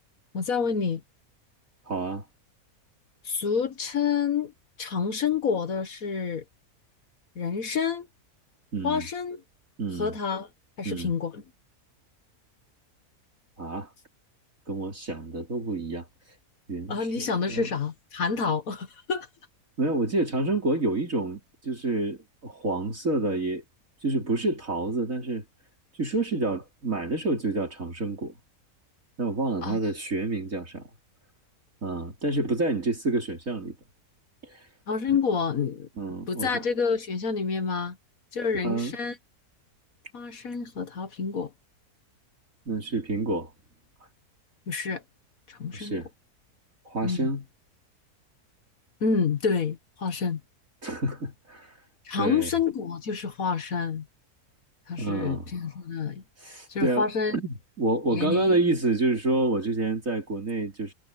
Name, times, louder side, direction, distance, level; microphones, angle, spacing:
voice 1, 0.3-1.0 3.2-4.5 4.8-6.4 7.4-8.1 8.8-9.4 10.0-10.5 10.8-11.4 16.9-19.3 29.6-29.8 34.9-35.9 36.3-38.0 38.3-39.2 40.1-41.5 44.7-45.0 45.5-46.0 47.0-47.3 49.0-50.4 52.1-54.1 54.9-56.2 56.7-57.4 58.1-58.6, left 5 dB, 65° left, 1.7 m, -28 dB
voice 2, 1.9-2.3 8.7-9.1 9.8-10.1 10.9-11.1 13.6-13.9 14.7-16.4 16.7-17.7 19.8-23.6 24.0-25.4 25.9-28.3 29.2-30.9 31.8-33.7 34.4-34.7 36.0-36.6 38.6-39.0 42.7-43.5 45.7-46.1 46.8-47.4 50.8-51.8 52.2-52.5 55.0-55.5 56.4-60.9, right 2 dB, 60° right, 4.2 m, -28 dB
omnidirectional pair, 1.6 m